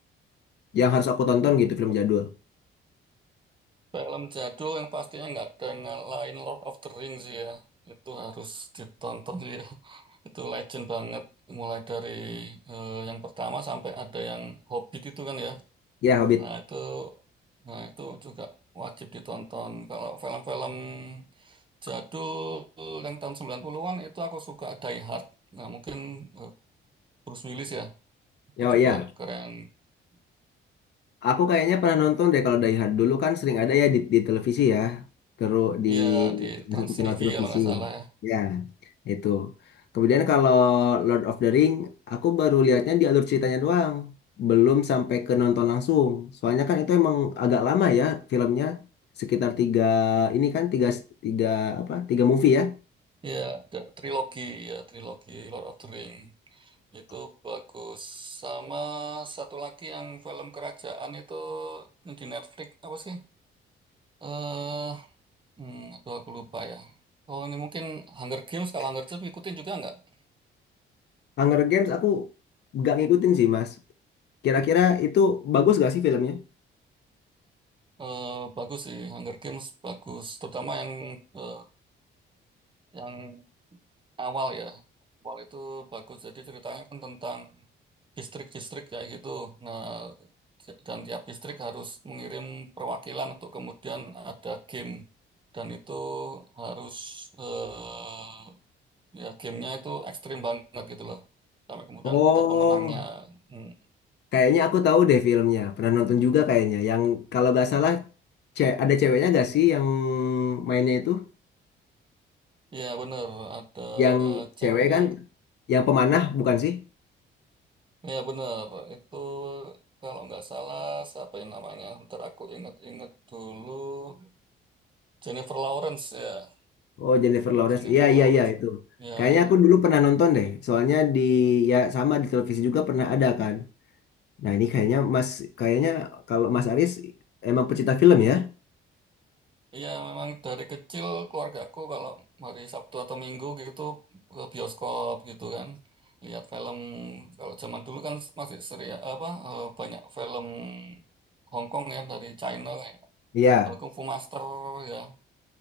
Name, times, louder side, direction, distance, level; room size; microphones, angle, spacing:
voice 1, 0.7-2.3 16.0-16.5 28.6-29.0 31.2-35.0 35.4-37.8 38.2-38.7 39.1-39.5 39.9-44.1 44.4-48.8 49.2-52.7 71.4-72.3 72.7-73.7 74.4-76.4 102.0-103.0 104.3-108.0 108.6-111.2 114.0-115.2 115.7-116.8 127.0-128.8 129.2-133.6 134.4-137.0 137.4-138.5 153.3-153.7, left 8 dB, 60° left, 0.4 m, -22 dB
voice 2, 3.9-7.6 8.1-15.6 16.4-17.1 17.6-18.5 18.7-25.2 25.5-26.5 27.3-27.9 28.6-29.7 35.9-38.1 53.2-63.2 64.2-65.1 65.6-66.9 67.3-69.9 78.0-81.6 82.9-83.4 84.2-84.8 85.2-87.6 88.2-90.2 90.8-95.1 95.5-98.5 99.1-101.2 101.7-103.8 112.7-115.1 118.0-119.8 120.0-124.3 125.2-126.5 127.7-128.4 129.0-129.5 139.7-144.0 144.3-145.8 146.2-151.0 151.5-153.0 153.7-155.3, right 3 dB, 25° right, 0.5 m, -36 dB
3.2 x 2.8 x 2.5 m
cardioid pair, 90°, 20 cm